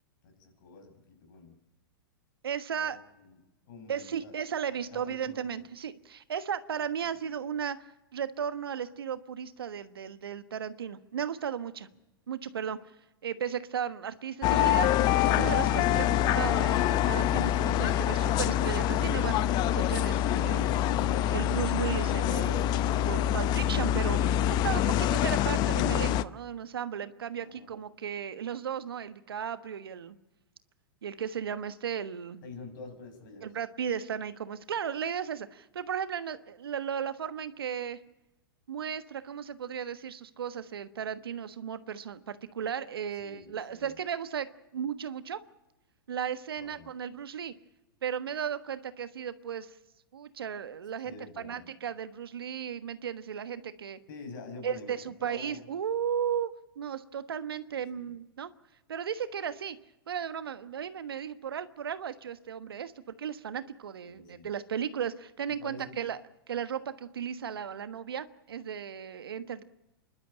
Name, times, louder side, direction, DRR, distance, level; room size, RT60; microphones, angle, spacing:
voice 1, 0.2-1.6 2.8-3.4 3.6-4.3 4.7-5.5 7.0-7.2 27.4-27.7 32.4-33.5 43.2-43.9 46.6-46.9 51.0-51.7 54.1-55.7 57.7-58.1 64.0-64.5 65.5-66.0, left 3 dB, 60° left, 5 dB, 6.0 m, -48 dB
voice 2, 2.4-3.0 3.9-11.9 12.3-12.8 13.2-20.7 21.3-22.7 23.1-30.2 31.0-32.4 33.4-38.0 38.7-44.5 44.7-45.4 46.1-47.5 48.0-49.7 50.1-51.1 51.4-54.0 54.6-58.5 58.9-59.8 60.1-66.2 66.5-69.6, right 8 dB, 80° right, 12 dB, 1.3 m, -35 dB
sound 1, 14.4-26.2, left 11 dB, 35° left, 0.7 m, -26 dB
27.5 x 12.0 x 8.8 m, 0.98 s
hypercardioid pair, 120°, 12 cm